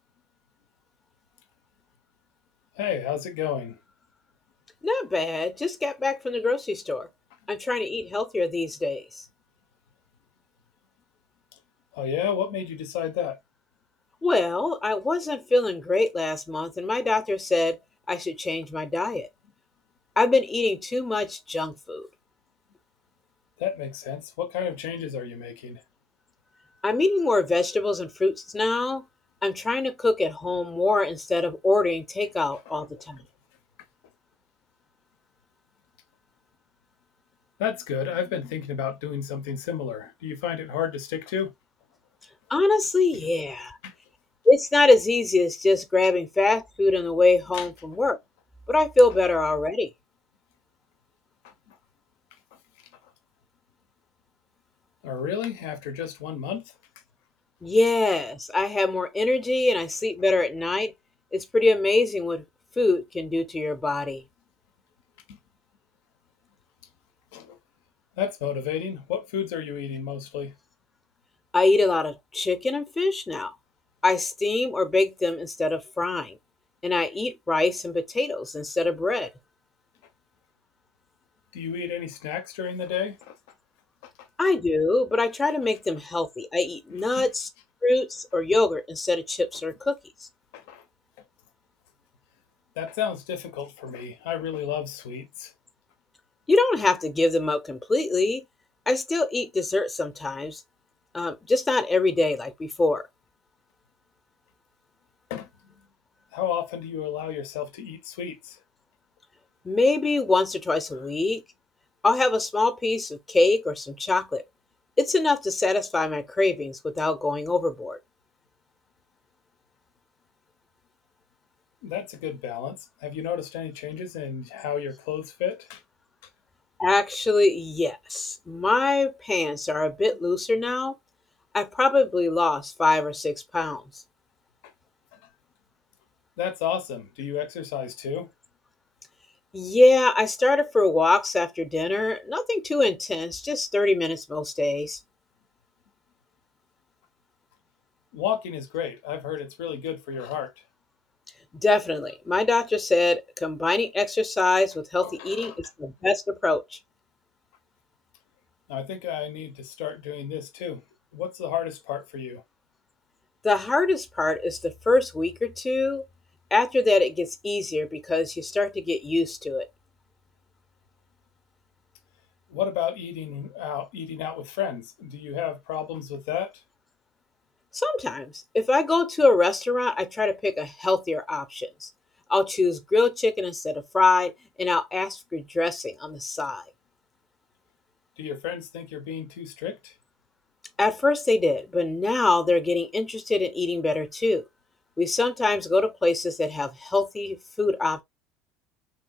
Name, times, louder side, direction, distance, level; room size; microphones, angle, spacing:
voice 1, 2.7-3.8 11.9-13.4 23.6-25.8 32.7-33.0 37.6-41.5 43.8-43.9 47.5-47.7 51.4-51.8 55.0-56.7 65.3-65.4 67.3-67.6 68.2-70.5 81.5-83.3 87.1-87.3 90.5-90.8 92.8-95.5 105.3-105.5 106.3-108.6 110.9-111.0 121.8-125.8 135.1-135.2 136.4-138.3 148.1-150.5 155.0-155.6 158.7-160.8 161.1-162.4 172.5-176.5 188.2-189.9, left 9 dB, 80° left, 0.6 m, -31 dB
voice 2, 4.8-7.1 7.5-9.2 14.2-17.8 18.1-19.3 20.2-22.0 26.8-29.0 29.4-33.2 42.5-43.8 44.5-48.2 48.7-49.9 57.6-60.9 61.3-62.4 62.8-64.2 71.5-73.5 74.0-76.4 76.8-79.3 84.4-87.5 87.8-90.0 96.5-98.4 98.9-100.6 101.1-103.1 109.6-111.4 112.0-114.4 115.0-118.0 126.8-131.0 131.5-133.8 139.5-145.0 151.5-155.5 155.8-156.8 163.4-166.0 166.5-169.7 177.7-181.9 182.3-184.3 184.6-186.6 190.8-194.4 195.0-198.0, left 3 dB, 15° left, 0.6 m, -24 dB
3.2 x 2.7 x 2.3 m
supercardioid pair, 120°, 0 cm